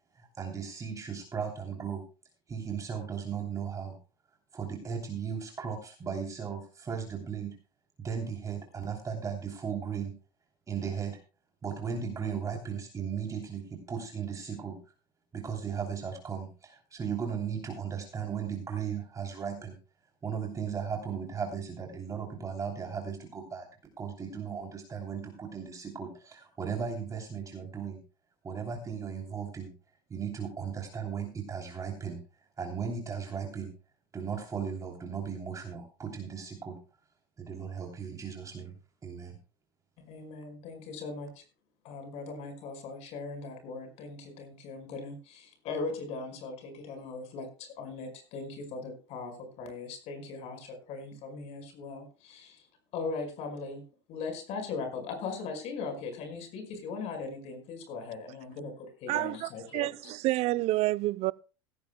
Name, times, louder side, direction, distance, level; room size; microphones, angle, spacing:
voice 1, 0.1-2.0 2.5-4.0 4.5-7.5 8.0-10.1 10.7-11.2 11.6-14.8 15.3-19.8 20.2-23.7 24.0-28.0 28.4-29.7 30.1-32.2 32.6-33.7 34.1-36.8 37.4-38.7 39.0-39.4, right 7 dB, 25° right, 3.1 m, -36 dB
voice 2, 40.1-41.4 41.8-52.7 52.9-53.8 54.1-59.9, left 4 dB, 55° left, 5.0 m, -39 dB
voice 3, 59.1-61.3, right 18 dB, 50° right, 0.5 m, -29 dB
16.5 x 15.5 x 2.2 m
supercardioid pair, 100°, 13 cm